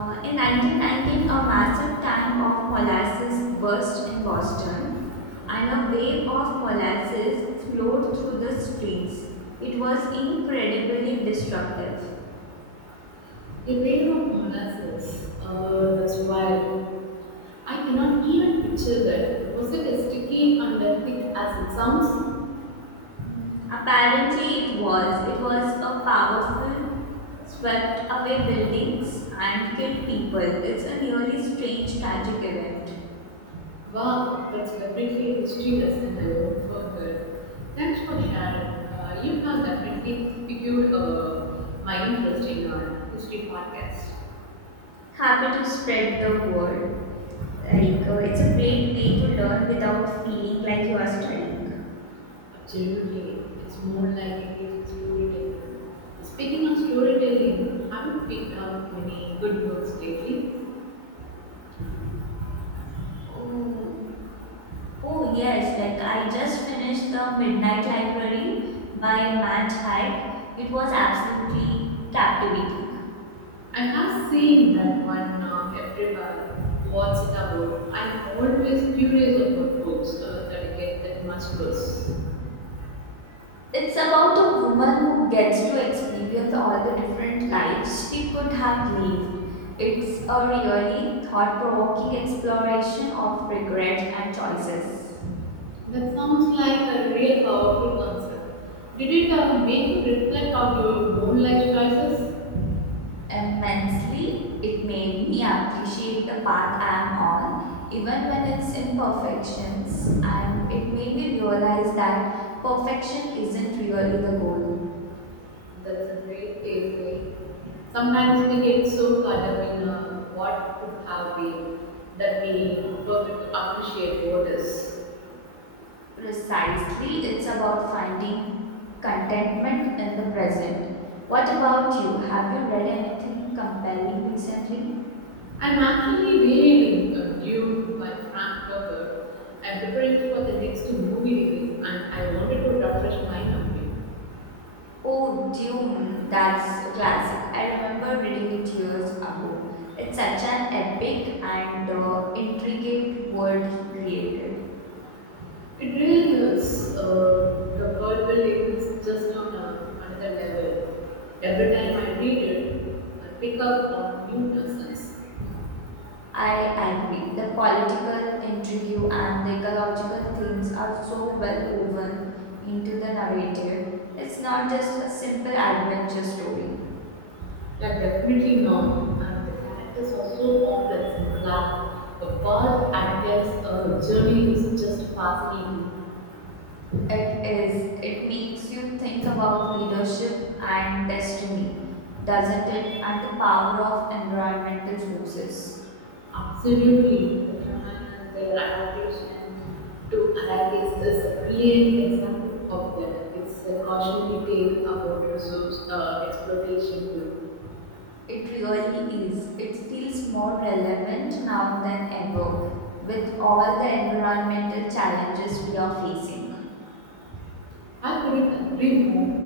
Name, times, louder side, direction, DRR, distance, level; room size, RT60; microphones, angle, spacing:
voice 1, 0.0-4.9 5.5-7.4 7.7-9.2 9.6-12.1 23.2-26.8 27.5-27.8 28.1-32.8 45.1-46.8 47.6-51.7 61.9-62.0 63.3-63.9 65.0-68.8 69.0-70.1 70.6-71.8 72.1-73.0 83.7-89.3 89.8-94.8 103.3-104.3 104.6-107.5 107.9-109.9 110.2-114.9 126.2-128.4 129.0-130.8 131.3-134.9 145.0-149.6 150.0-151.1 151.4-154.5 166.3-172.2 172.6-173.8 174.2-176.7 187.1-190.3 190.6-191.7 192.2-195.8 199.6-199.7 208.3-212.5 213.0-216.6, right 1 dB, 75° left, -7 dB, 0.3 m, -24 dB
voice 2, 13.7-14.9 15.4-16.6 17.7-18.5 18.8-19.2 19.5-20.0 20.3-22.0 28.4-28.5 33.9-34.2 34.5-37.1 37.8-39.7 40.0-40.1 40.6-41.3 41.8-42.8 43.5-43.8 47.7-47.8 48.4-48.5 49.0-49.2 52.7-53.3 53.8-54.3 54.6-54.7 55.0-55.2 56.4-57.6 57.9-60.4 71.5-71.6 73.7-76.4 76.8-80.0 80.2-80.9 81.2-81.7 95.2-95.3 95.9-98.4 98.9-102.1 110.0-110.2 115.8-116.0 116.4-117.1 117.9-120.0 120.3-120.5 121.1-121.6 122.2-122.8 123.1-123.2 123.5-124.6 135.6-139.1 139.6-142.9 143.2-143.6 155.8-156.5 156.9-157.4 157.7-158.7 159.1-159.7 160.2-160.7 161.4-162.6 163.4-164.0 164.3-164.6 177.8-178.9 179.2-179.3 180.0-181.7 182.2-184.6 185.2-185.8 186.9-187.0 189.2-189.3 192.8-193.0 196.6-197.3 197.8-197.9 198.3-199.4 200.1-203.1 203.6-206.1 206.5-207.2 218.0-219.3, equal, 55° right, -5 dB, 0.5 m, -23 dB
8.8 x 5.1 x 3.7 m, 2.1 s
omnidirectional pair, 2.4 m